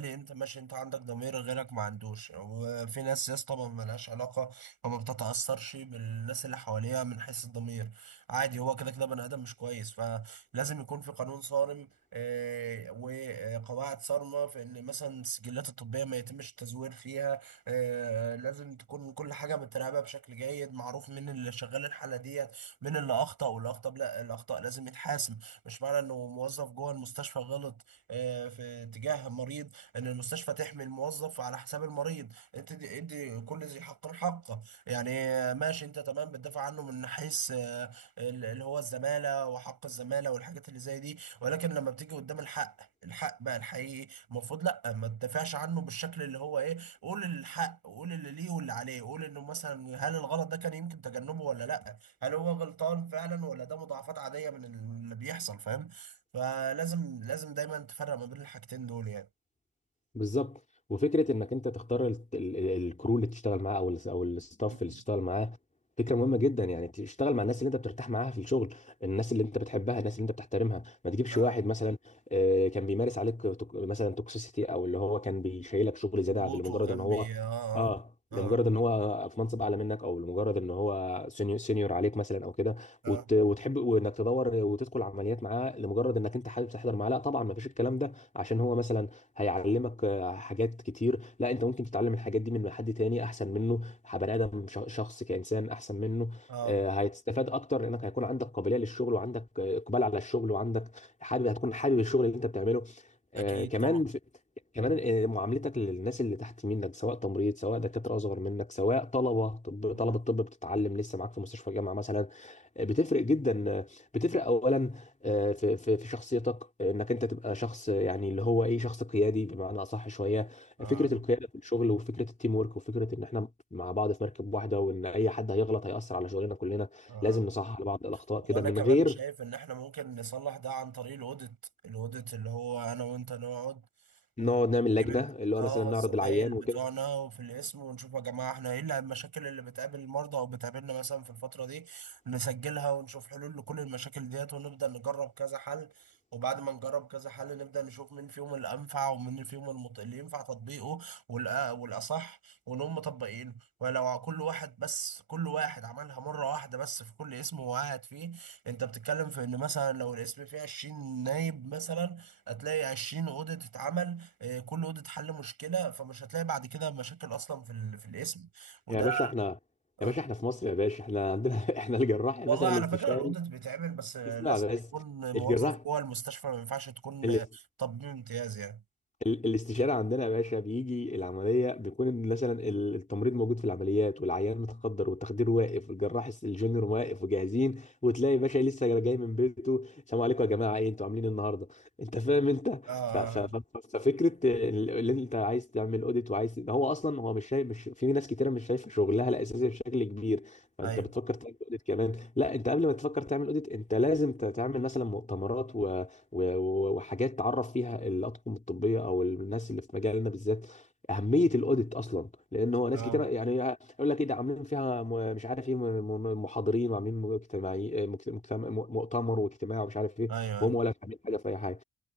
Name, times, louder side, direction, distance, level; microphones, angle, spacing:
voice 1, 0.0-59.3 64.7-64.9 71.3-71.5 76.3-77.9 78.3-78.6 83.0-83.2 96.5-96.8 103.3-104.0 110.1-110.2 120.8-121.1 127.1-127.4 128.5-131.6 131.8-133.8 134.4-134.6 135.0-135.2 135.6-145.9 146.3-153.5 153.8-169.3 170.0-170.2 172.4-174.6 174.9-177.5 177.8-178.8 192.9-193.5 200.8-201.1 212.9-213.2 220.3-220.7, right 8 dB, 80° right, 6.7 m, -35 dB
voice 2, 60.1-60.6 60.9-65.6 66.0-77.3 77.7-78.0 78.3-103.0 103.3-104.2 104.7-129.2 134.4-136.8 168.9-169.5 170.0-173.3 174.4-174.8 175.3-175.8 177.2-177.4 179.2-193.6 193.9-210.8 211.1-220.3 220.6-221.8, left 2 dB, 20° left, 3.4 m, -30 dB
cardioid pair, 70°, 36 cm